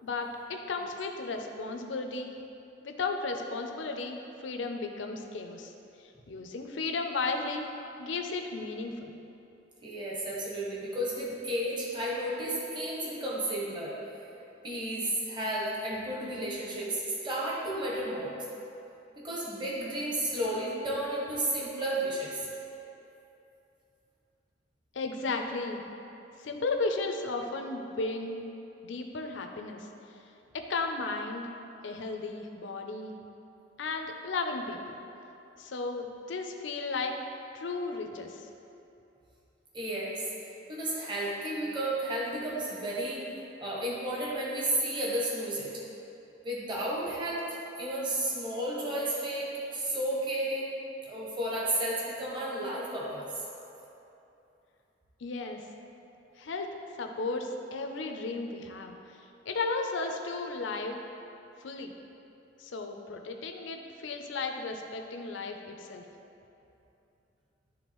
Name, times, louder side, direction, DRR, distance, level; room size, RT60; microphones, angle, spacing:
voice 1, 0.0-2.3 2.8-5.7 6.3-7.7 8.0-9.1 24.9-25.8 26.4-28.4 28.8-29.9 30.5-31.5 31.8-33.1 33.8-35.0 35.6-37.1 37.5-38.4 55.2-55.7 56.4-59.0 59.5-61.0 61.6-61.9 62.6-66.1, left 3 dB, 70° left, 4 dB, 0.5 m, -34 dB
voice 2, 9.8-13.9 14.6-18.3 19.2-22.5 39.7-40.2 40.7-45.8 46.4-50.8 51.0-53.3, right 1 dB, 25° right, -6 dB, 1.1 m, -32 dB
11.0 x 3.7 x 3.1 m, 2.8 s
head